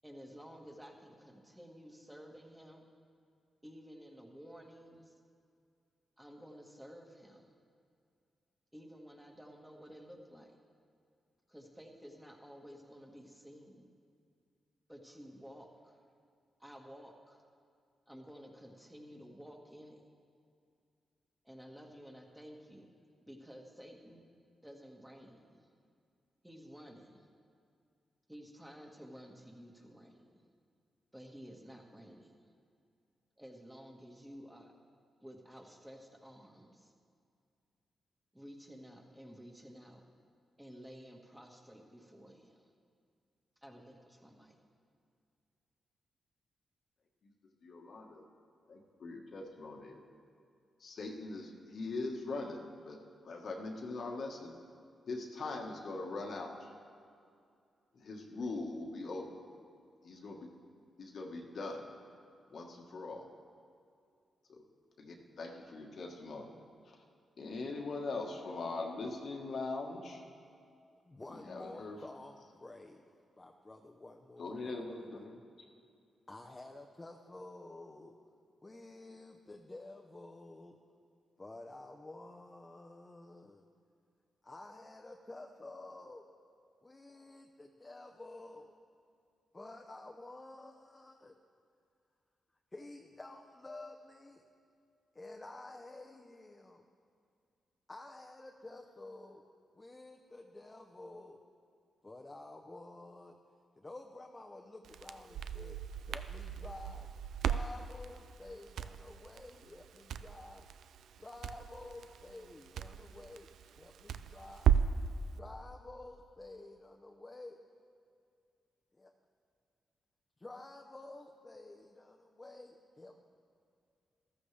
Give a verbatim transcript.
And as long as I can continue serving him, even in the warnings, I'm going to serve him, even when I don't know what it looks like. Because faith is not always going to be seen, but you walk. I walk. I'm going to continue to walk in it. And I love you and I thank you, because Satan doesn't reign. He's running. He's trying to run to you to reign, but he is not reigning. As long as you are with outstretched arms, reaching up and reaching out and laying prostrate before him. I relinquish my mic. Thank you, Sister Yolanda. Thank you for your testimony. Satan is, he is running, but as I mentioned in our lesson, his time is going to run out. His rule will be over. He's going to be, he's going to be done once and for all. So again, thank you for your testimony. Anyone else from our listening lounge? One more song, praise, my brother. One more. Go ahead. I had a tussle with the devil, but I won. I had a tussle with the devil, but I won. He don't love me, and I hate him. I had a tussle with the devil, but I won. And old grandma would look around and say, help me drive, drive old Satan away, help me drive, drive old Satan away, help me drive, drive old Satan away. Yep. Drive old Satan away, help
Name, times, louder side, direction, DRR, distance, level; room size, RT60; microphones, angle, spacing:
voice 1, 0.0-2.8 3.6-5.1 6.2-7.5 8.7-10.6 11.5-13.8 14.9-16.0 16.6-17.4 18.1-20.0 21.4-22.9 23.2-24.2 24.6-25.6 26.4-27.3 28.3-30.4 31.1-32.3 33.4-34.7 35.2-36.9 38.3-40.0 40.6-42.7 43.6-44.6, equal, 5° right, 1 dB, 1.6 m, -53 dB
voice 2, 47.6-48.2 48.7-50.0 50.8-53.0 53.2-54.6 55.1-56.7 57.9-59.4 60.0-60.5 61.0-61.9 62.5-63.3 64.5-64.6 65.0-66.6 66.8-67.0 67.4-70.2 71.4-72.0 74.4-75.4, left 3 dB, 65° left, 1 dB, 1.5 m, -41 dB
voice 3, 71.0-73.1 73.4-75.1 76.3-78.2 78.6-80.8 81.4-83.6 84.4-86.2 86.8-88.7 89.5-91.4 92.7-94.5 95.1-96.8 97.9-99.4 99.7-101.4 102.0-103.4 103.8-105.8 106.1-107.1 107.4-110.7 111.2-113.5 113.8-114.8 115.3-117.6 119.0-119.1 120.4-123.2, left 2 dB, 25° left, 3 dB, 0.8 m, -50 dB
Crackle, 104.8-115.1, right 8 dB, 85° right, 0.4 m, -36 dB
14.0 x 13.5 x 3.4 m, 2.4 s
cardioid pair, 80°, 0 cm